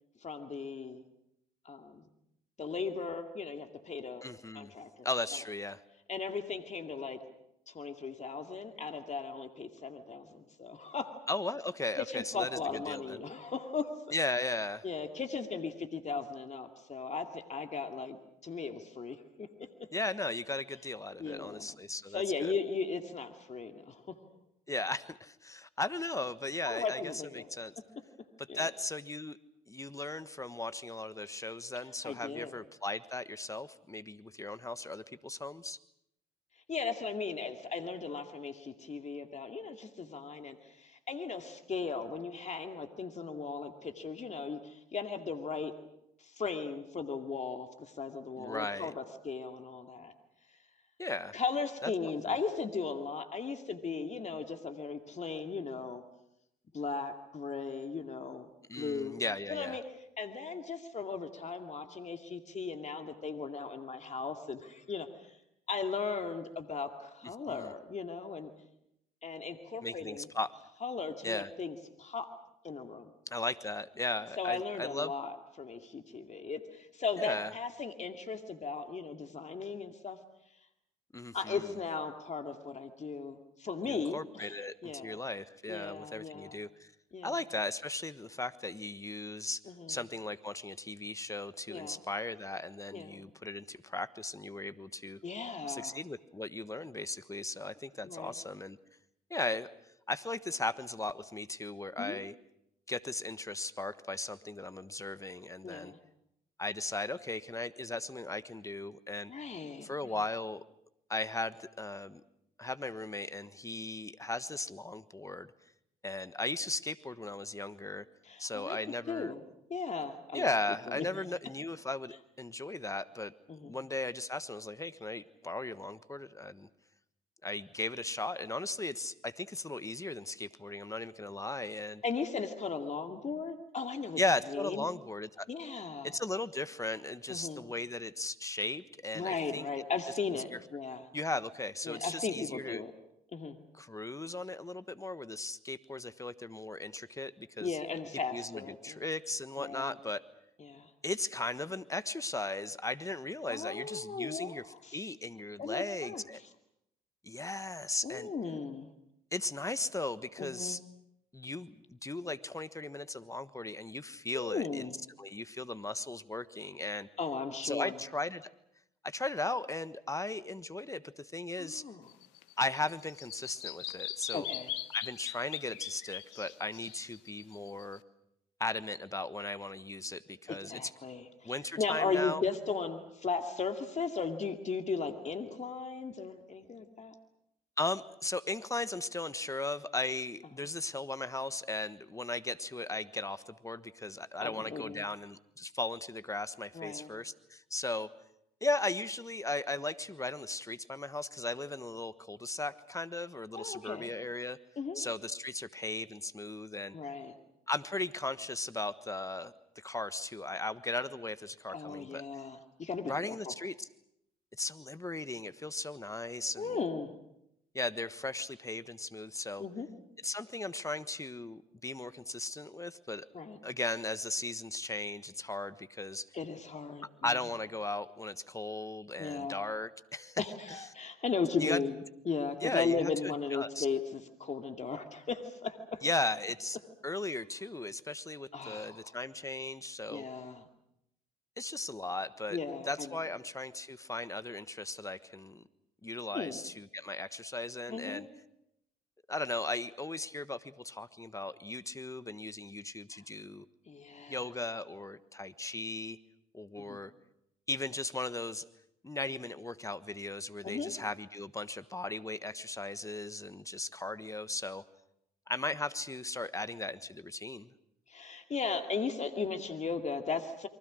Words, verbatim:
from the, um, the labor, you know, you have to pay the Mhm. contractor and Oh, that's stuff, true, yeah. and everything came to, like, twenty-three thousand. Out of that, I only paid seven thousand, so Oh, what? Okay, okay, kitchens so that cost a is a lot of good deal money, you then. know? So Yeah, yeah. yeah, kitchens can be fifty thousand and up, so I thi I got, like to me, it was free. Yeah, no, you got a good deal out of it, Yeah. honestly, so So, that's yeah, you good. you it's not free, no. Yeah. I don't know, but yeah, I I I guess that recommend it. makes sense. But Yeah. that so you you learned from watching a lot of those shows then, so I have you ever did. applied that yourself, maybe with your own house or other people's homes? Yeah, that's what I mean, as I learned a lot from HGTV about, you know, just design and and, you know, scale. When you hang, like, things on the wall, like pictures, you know, you you gotta have the right frame for the wall, for the size of the wall. It's all Right. about scale and all that. Yeah. Color That's schemes. I awesome. used to do a lot. I used to be, you know, just a very plain, you know, black, gray, you know, blue. Mm, yeah, yeah, You know what I yeah. mean? And then just from over time watching HGT and now that they were now in my house and, you know, I learned about Mhm. color, you know, and and Making things incorporating pop. color to make Yeah. things pop in a room. I like that. Yeah, So I I learned I a love lot from HGTV. It so that Yeah. passing interest about, you know, designing and stuff, uh, it's Mhm. now part of what I do for You me. incorporate it into your Yeah. life, yeah, with Yeah, everything you yeah. do. I Yeah. like that, especially the fact that you use Mhm. something like watching a T V show to Yes. inspire that, and then Yeah. you put it into practice, and you were able to Yeah. succeed with what you learned, basically, so I think that's Right. awesome, and yeah, I feel like this happens a lot with me too, where Mhm. I get this interest sparked by something that I'm observing, and then Yeah. I decide, "Okay, can I is that something I can do?" And Right, for a right. while, I had, um I had my roommate, and he has this longboard, and I used to skateboard when I was younger, Oh, so I I did never too. Yeah, I love Yeah, I skateboarding. never kn knew if I would enjoy that, but Mhm. one day I just asked him, I was like, "Hey, can I borrow your longboard?" And I gave it a shot, and honestly, it's I think it's a little easier than skateboarding, I'm not even gonna lie, and And you said it's called a longboard? Oh, I know what Yeah, you it's called a mean. longboard, it's a Yeah. it's a little different in just the Mhm. way that it's shaped, and I Right, think right. it's I've just seen it. easier for Yeah. You have? Okay, so Yeah, it's I've just seen people easier to do it. Mhm. cruise on it a little bit more, where the skateboards, I feel like they're more intricate because Yeah, and people use 'em to faster, do I think. tricks and Right. whatnot, but Yeah. it's kind of an exercise, I didn't realize that, you're just Oh, using your feet yes. and your That makes legs, a sense. Yes, and Mm. it's nice, though, because Mhm. you do, like, twenty, thirty minutes of longboarding, and you feel it Mm. instantly, you feel the muscles working, and Oh, I'm so I sure. tried it I tried it out, and I enjoyed it, but the thing is, Oh. I haven't been consistent with it, so Okay. I've been trying to get it to stick, but I need to be more adamant about when I wanna use it because it's Exactly. Now, wintertime are you now just on flat surfaces, or do do you do, like, inclines or anything like that? Um, so inclines, I'm still unsure of. I Uh-huh. there's this hill by my house, and when I get to it, I get off the board because I I don't wanna go Oh. down and just fall into the grass my face Right. first. So, yeah, I usually I I like to ride on the streets by my house 'cause I live in a little cul-de-sac kind of or a little Oh, okay. suburbia area, Mhm. so the streets are paved and smooth, and Right. I'm pretty conscious about the the cars too. I I will get out of the way if there's a car Oh, coming, but yeah. You gotta be riding in the careful. streets, it's so liberating, it feels so nice, and Mm. yeah, they're freshly paved and smooth, so Mhm. it's something I'm trying to be more consistent with, but Right. again, as the seasons change, it's hard because It is hard, I I don't yeah. wanna go out when it's cold and Yeah. dark. I know what you You have mean. Yeah, 'cause yeah, I you live have in to one of those adjust. states, it's cold and dark. Yeah, it's earlier too, especially with the the Oh. time change, so Yeah. it's just a lot, but Yeah, I that's why know. I'm trying to find other interests that I can utilize Hmm. to get my exercise in, and Mhm. I don't know, I always hear about people talking about YouTube and using YouTube to do Yes. yoga or tai chi Mhm. or even just one of those ninety-minute workout videos where they just Mhm. have you do a bunch of body weight exercises and just cardio, so I might have to start adding that into the routine. Yeah, and you said you mentioned yoga, that's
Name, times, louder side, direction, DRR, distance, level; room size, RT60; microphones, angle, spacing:
voice 1, 0.2-1.0 1.6-2.1 2.6-4.2 4.5-4.9 6.1-7.2 7.7-11.1 12.0-14.1 14.8-18.2 18.4-19.9 21.2-21.7 22.1-24.1 26.6-27.5 28.5-28.7 31.3-31.4 32.0-32.5 36.7-45.7 46.2-50.1 51.3-56.0 56.7-59.2 59.5-59.8 60.2-65.4 65.7-68.5 69.2-70.3 70.8-72.3 72.6-73.1 74.4-80.2 81.3-85.2 85.7-86.6 87.1-87.3 89.7-90.0 91.7-92.0 92.9-93.2 95.2-96.0 98.0-98.3 102.0-102.2 105.6-106.0 109.3-110.1 118.3-118.8 119.1-119.4 119.7-120.5 120.9-121.1 123.5-123.7 132.0-134.2 134.5-134.9 135.5-136.1 137.3-137.6 139.1-141.1 141.8-142.9 143.3-143.6 147.6-149.1 149.6-150.0 150.6-150.9 153.5-154.6 154.8-155.1 155.6-156.2 158.0-158.9 160.4-160.8 164.3-164.9 167.2-168.0 171.6-172.1 174.3-174.7 180.5-187.1 190.6-190.7 194.4-195.0 196.7-197.1 203.5-204.1 204.8-205.0 206.9-207.3 211.7-213.5 216.6-217.1 219.6-219.9 223.3-223.6 226.3-227.1 229.2-229.6 230.4-232.0 232.3-236.0 238.5-239.1 240.1-240.7 242.5-243.2 246.3-246.6 247.9-248.3 253.9-254.4 256.8-257.0 260.6-260.9 268.1-270.7, left 5 dB, 40° left, 6 dB, 2.4 m, -37 dB
voice 2, 4.2-4.7 5.0-5.8 11.3-13.2 14.1-14.8 19.9-22.5 24.7-27.7 28.4-29.4 29.7-35.8 48.4-48.9 51.0-51.4 51.8-51.9 58.7-59.8 67.5-67.7 69.8-70.5 71.2-71.5 73.3-75.1 77.2-77.5 81.1-81.7 83.8-86.9 87.2-89.6 89.9-95.2 95.7-98.8 99.3-99.7 100.1-102.3 102.9-105.9 106.6-109.3 109.8-110.6 111.1-112.2 112.6-115.5 116.0-118.1 118.4-119.3 120.3-123.3 123.6-126.7 127.4-132.0 134.2-135.5 136.0-139.6 140.5-140.6 141.1-142.8 143.7-147.8 148.3-150.2 151.0-154.6 154.9-156.4 157.2-158.3 159.3-160.8 161.3-164.9 165.2-167.1 167.6-168.5 169.0-171.8 172.6-174.5 174.9-178.0 178.6-180.9 181.4-182.4 187.8-198.1 198.6-204.6 204.9-207.0 207.7-212.4 213.1-213.9 214.6-216.8 217.7-219.6 220.2-223.3 223.6-226.3 227.2-230.4 231.6-231.8 232.6-233.9 236.0-236.8 237.0-240.3 241.6-242.6 242.9-245.6 246.0-248.3 249.3-253.6 254.3-256.2 256.5-257.1 257.7-258.6 259.0-264.8 265.5-267.7, left 2 dB, 15° left, 14 dB, 1.3 m, -37 dB
Bird vocalization bird call bird song, 172.1-178.0, left 16 dB, 75° left, 0.9 m, -41 dB
29.5 x 24.0 x 6.3 m, 0.79 s
hypercardioid pair, 50°, 19 cm